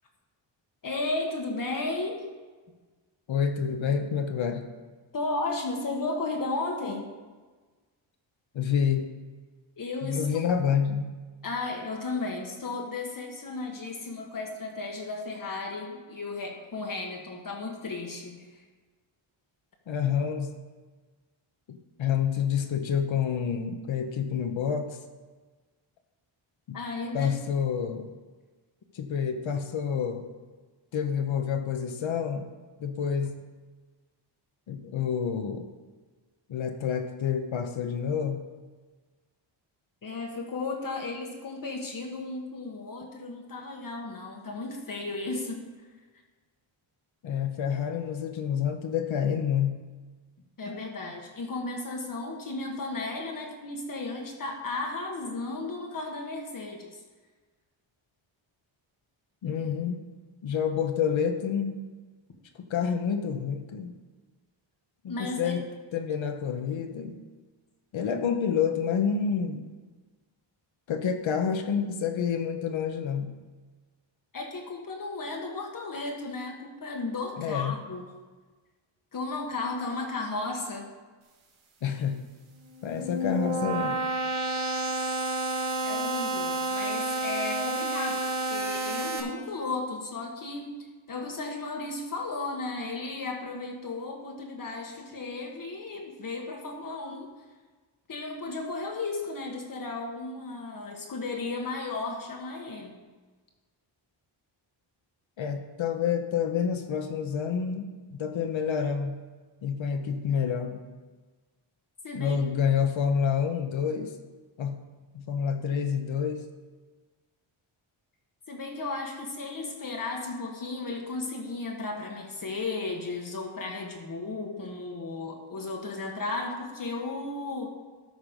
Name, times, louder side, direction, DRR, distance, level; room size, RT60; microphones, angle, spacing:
voice 1, 0.8-2.2 5.1-7.1 9.8-10.3 11.4-18.5 26.7-27.3 40.0-45.6 50.6-57.0 65.1-65.5 74.3-78.1 79.1-80.9 85.8-90.7 91.1-97.3 98.1-103.0 112.0-112.4 118.5-127.7, left 3 dB, 40° left, 1 dB, 1.3 m, -34 dB
voice 2, 3.3-4.6 8.5-9.1 10.0-11.1 19.9-20.5 21.7-25.0 26.7-26.8 27.1-28.1 28.9-30.2 30.9-32.5 32.8-33.3 34.7-35.7 36.5-38.4 47.2-49.7 59.4-60.0 60.4-61.8 62.5-63.9 65.0-65.6 65.9-67.2 67.9-69.7 70.9-73.3 77.4-77.7 81.8-82.2 82.8-84.0 105.4-109.1 109.6-110.8 112.1-114.1 114.6-114.7 115.1-116.4, left 7 dB, 65° left, 6 dB, 1.0 m, -28 dB
sound 1, 82.7-89.2, right 2 dB, 70° right, 1.8 m, -30 dB
13.0 x 5.8 x 5.2 m, 1.3 s
wide cardioid pair, 160°, 49 cm